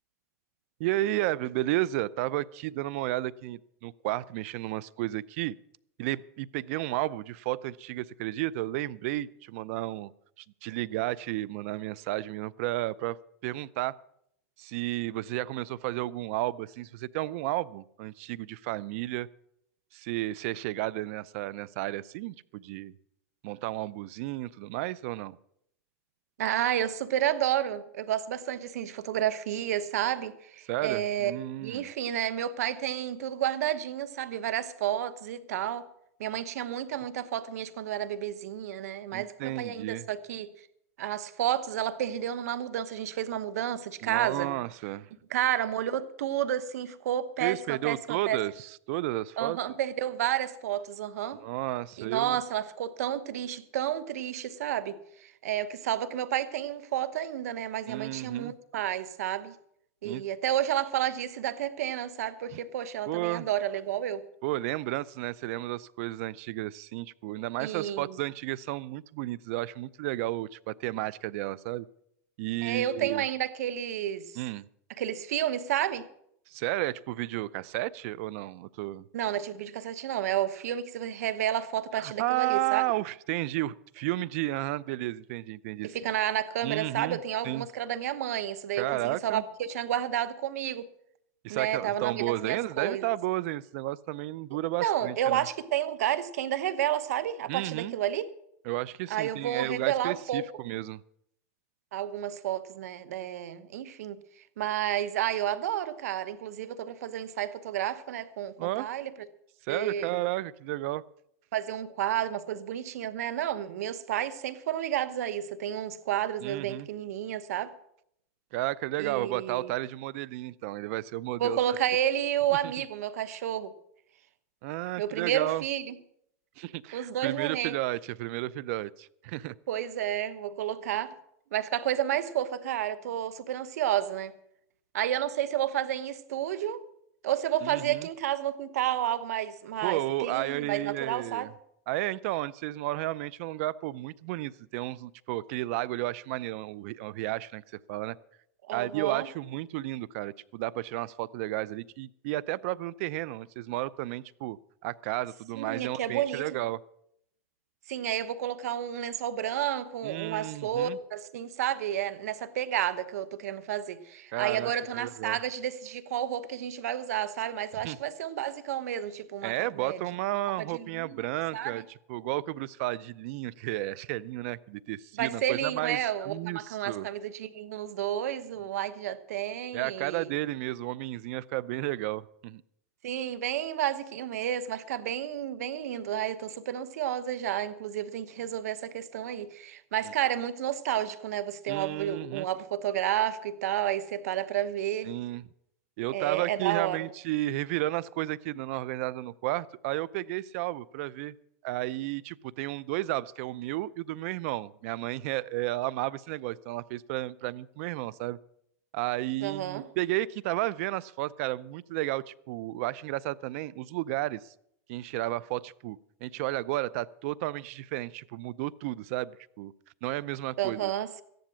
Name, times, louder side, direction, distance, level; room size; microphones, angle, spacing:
voice 1, 0.8-5.5 6.0-10.1 10.4-13.2 13.4-14.0 14.6-19.3 19.9-22.9 23.4-25.4 30.7-31.9 39.1-40.0 44.0-45.1 47.4-49.6 51.4-52.4 57.9-58.5 60.0-60.2 62.5-62.6 63.1-63.5 64.4-71.9 72.4-73.2 74.4-74.6 76.5-79.0 82.0-85.9 86.6-87.2 87.4-87.7 88.8-89.4 91.4-95.5 97.5-97.9 98.7-101.0 108.6-108.9 109.7-111.0 116.4-116.9 118.5-121.6 124.6-125.6 126.6-129.5 137.6-138.1 139.8-141.5 141.9-147.6 147.9-148.2 148.7-154.6 154.8-156.8 160.0-161.0 164.3-165.4 167.8-168.0 169.4-171.8 172.1-176.0 176.3-177.1 179.7-182.6 190.0-190.1 191.7-192.5 195.1-195.4 196.0-201.3 201.6-208.4 208.9-214.5 214.9-219.7 220.0-220.9, right 17 dB, 60° right, 0.5 m, -32 dB
voice 2, 26.4-35.9 36.2-40.5 41.0-44.5 45.3-48.4 49.4-51.4 52.0-59.6 60.0-64.2 67.6-68.2 72.6-74.3 75.0-76.1 79.1-82.8 85.8-90.9 91.5-93.1 94.8-98.3 99.1-100.4 101.9-104.2 104.6-109.1 109.7-110.2 111.5-117.7 119.0-119.7 121.4-123.7 125.0-125.9 126.9-127.7 129.7-131.2 131.5-134.3 134.9-136.8 137.2-141.5 148.7-149.3 155.6-156.6 157.9-170.0 170.6-171.2 171.5-171.8 175.1-180.3 183.0-195.1 196.1-197.0 209.4-209.9 220.6-221.2, right 11 dB, 80° right, 1.1 m, -31 dB
14.0 x 10.5 x 6.2 m
supercardioid pair, 130°, 8 cm